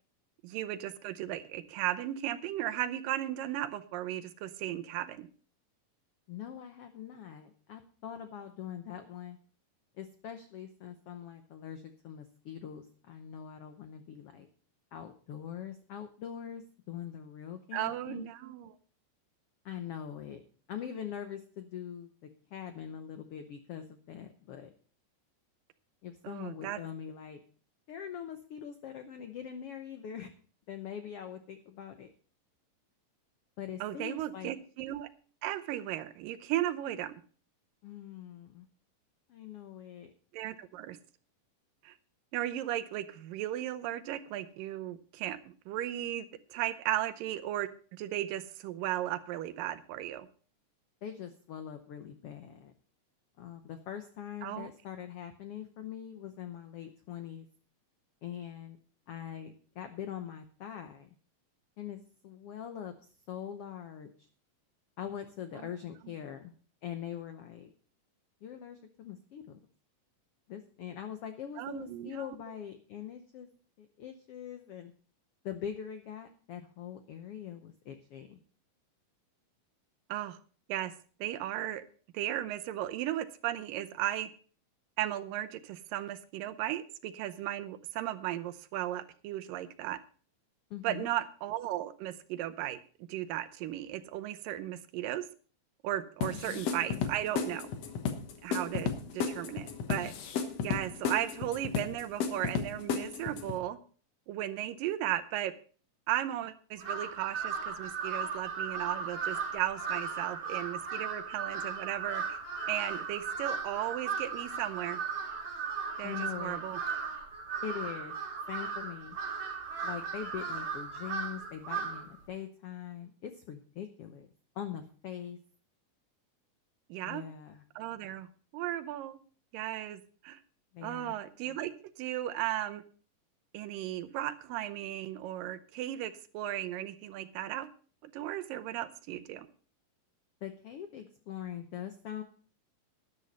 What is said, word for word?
You would just go to, like, a cabin camping, or have you gone and done that before, where you just go stay in cabin? No, I have not. I thought about doing that one, especially since I'm, like, allergic to mosquitoes. I know I don't wanna be, like, outdoors, outdoors doing the real Oh, camping. no. I know it. I'm even nervous to do the cabin a little bit because of that, but if Oh, someone would that's tell me, like, "There are no mosquitoes that are gonna get in there either," then maybe I would think about it. But it Oh, they seems will get like you everywhere. You can't avoid 'em. Mm, I know it. They're the worst. Now, are you, like like, really allergic, like, you can't breathe type allergy, or do they just swell up really bad for you? They just swell up really bad. Um, the first time that Okay. started happening for me was in my late twenties, and I got bit on my thigh, and it swelled up so large. I went to the Oh, urgent no. care, and they were like, "You're allergic to mosquitoes." This and I was like, "It was a Oh, mosquito no. bite, and it just it itches," and the bigger it got, that whole area was itching. Oh, yes, they are they are miserable. You know what's funny is I am allergic to some mosquito bites because mine w some of mine will swell up huge like that, but Mhm. not all mosquito bite do that to me. It's only certain mosquitoes or or certain bites. I don't know how to determine it, but, yeah, so I've totally been there before, and they're miserable when they do that, but I'm always really cautious 'cause mosquitoes love me, and I will just douse myself in mosquito repellent or whatever, and they still always get me somewhere. They're I just know it. horrible. It is. Same for me. Like, they bit me through jeans, they bite me in the daytime. It's ridiculous. On the face. Yep. Yeah. Oh, they're horrible. Yes. They are. Oh, do you like to do, um, any rock climbing or cave exploring or anything like that outdoors, or what else do you do? The cave exploring does sound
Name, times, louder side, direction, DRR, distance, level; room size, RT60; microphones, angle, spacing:
voice 1, 0.4-5.3 17.7-18.8 26.2-26.8 33.8-35.1 35.4-37.1 40.3-41.0 41.8-41.9 42.3-50.3 54.4-54.7 65.6-65.7 71.6-72.3 80.1-80.4 80.7-80.9 81.2-81.8 82.1-84.3 85.0-90.0 90.8-92.8 93.1-95.3 95.8-97.7 98.4-100.1 100.6-103.8 104.3-105.5 106.1-112.4 112.7-115.0 116.0-116.8 126.9-127.3 127.8-129.2 129.5-130.4 130.8-132.8 133.5-137.7 138.0-139.5, right 13 dB, 80° right, 13 dB, 2.5 m, -36 dB
voice 2, 6.3-9.4 10.0-14.5 14.9-18.2 19.6-20.4 20.7-24.7 26.0-27.4 27.9-30.3 30.7-32.1 33.6-34.5 37.8-38.7 39.3-40.1 51.0-52.7 53.4-57.5 58.2-58.8 59.1-61.1 61.8-62.9 63.3-64.3 65.0-66.5 66.8-67.7 68.4-69.6 70.5-73.5 73.8-74.9 75.4-78.4 90.7-91.1 96.5-97.1 116.0-116.6 117.6-118.2 118.5-119.2 119.8-124.3 124.5-125.4 127.0-127.6 130.7-131.1 140.4-142.2, left 9 dB, 80° left, 8 dB, 1.3 m, -43 dB
sound 1, 96.2-103.6, left 6 dB, 60° left, 2.1 m, -34 dB
Crow, 106.8-122.2, right 5 dB, 55° right, 4.5 m, -37 dB
12.5 x 11.0 x 4.1 m, 0.42 s
omnidirectional pair, 3.9 m